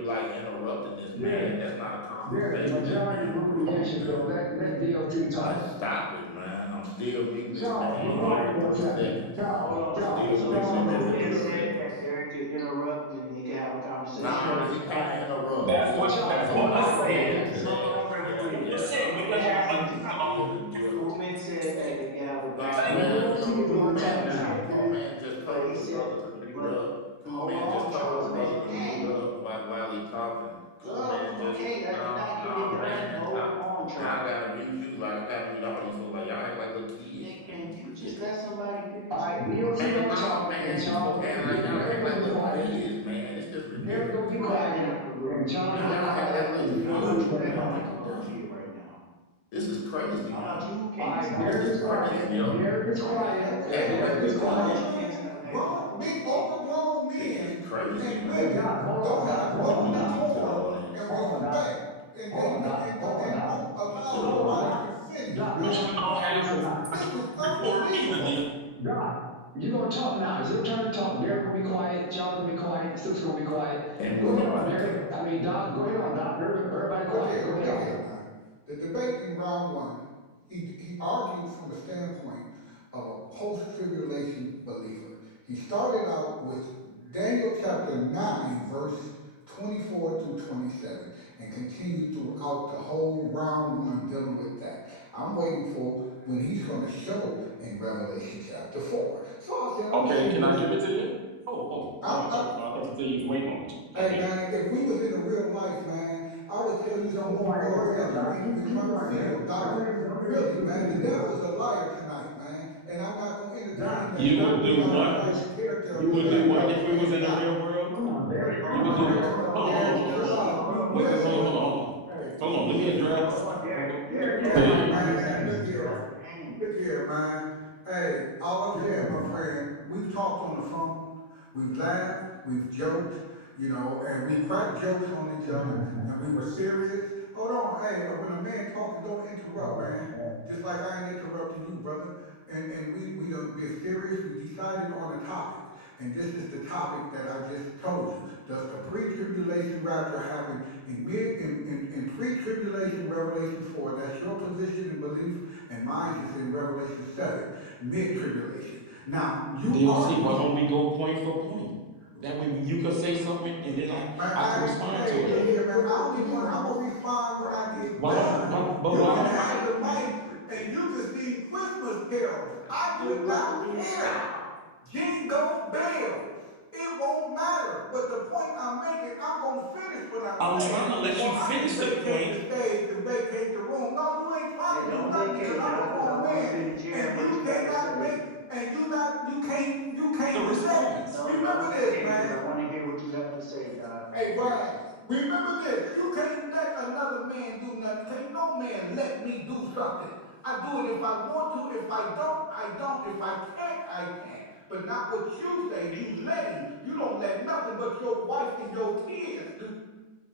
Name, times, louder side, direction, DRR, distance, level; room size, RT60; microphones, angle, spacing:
voice 1, 0.0-4.3 5.4-9.3 10.2-11.7 14.2-18.0 18.2-19.5 19.9-20.0 20.2-21.0 22.6-24.4 24.7-26.9 27.2-33.5 34.0-38.2 39.8-44.7 45.7-48.3 49.5-50.7 51.4-52.6 53.7-54.8 57.2-58.4 59.5-61.1 61.3-61.5 63.8-64.6 74.0-75.1 165.2-166.7 167.4-170.7 173.0-174.4 205.9-206.0, left 2 dB, 75° left, -2 dB, 1.2 m, -32 dB
voice 2, 1.1-1.5 2.3-5.6 7.5-9.1 9.4-11.5 14.2-15.2 15.8-17.6 22.8-24.6 39.1-42.7 43.7-44.9 45.3-47.7 51.0-54.8 58.4-60.1 61.1-61.6 62.3-63.5 64.2-64.8 65.3-66.8 68.8-69.1 69.5-77.9 106.5-106.7 107.1-109.3 109.6-111.3 113.7-114.0 114.4-115.4 116.0-116.6 117.9-119.3 124.1-125.6 128.7-129.4 135.4-136.0 139.6-140.3, equal, 45° right, -11 dB, 0.8 m, -29 dB
voice 3, 8.0-8.4 9.6-14.5 16.5-18.7 18.9-20.0 20.9-23.2 23.9-24.1 24.4-24.9 25.4-26.1 26.4-26.7 27.2-29.1 30.8-34.2 37.2-39.7 44.3-46.5 46.8-49.0 50.3-51.5 54.4-56.5 118.3-121.6 123.2-126.6 184.7-188.1 191.1-194.5, equal, 65° right, -9 dB, 1.7 m, -33 dB
voice 4, 15.6-17.3 18.5-20.5 21.7-21.8 22.8-22.9 65.7-66.4 67.4-68.5 99.9-101.2 101.5-104.2 114.2-115.1 115.9-118.0 118.7-119.2 119.5-120.4 120.9-121.9 122.4-123.3 123.7-124.0 124.5-125.4 159.6-161.7 162.2-164.0 164.4-165.3 168.0-169.3 180.4-181.8 182.0-182.3 190.3-191.0, right 2 dB, 90° right, -1 dB, 1.5 m, -27 dB
voice 5, 53.1-57.6 58.0-58.7 59.0-60.6 60.9-61.2 61.5-61.7 62.1-65.8 66.9-68.3 74.2-74.3 77.1-78.2 78.7-80.0 80.5-86.6 86.9-89.1 89.5-100.5 102.0-102.4 102.7-102.9 103.9-109.8 110.2-117.5 118.8-121.5 122.1-123.6 124.4-126.0 126.6-135.8 136.0-140.1 140.5-160.3 163.6-163.7 164.2-168.6 168.9-170.1 170.5-173.5 173.7-174.2 174.9-176.3 176.7-180.8 181.2-186.5 186.9-188.2 188.5-190.8 191.2-192.3 194.1-194.8 195.0-200.1 200.4-204.4 204.7-209.7, equal, 50° left, -11 dB, 0.5 m, -31 dB
4.0 x 2.2 x 2.3 m, 1.2 s
omnidirectional pair, 2.4 m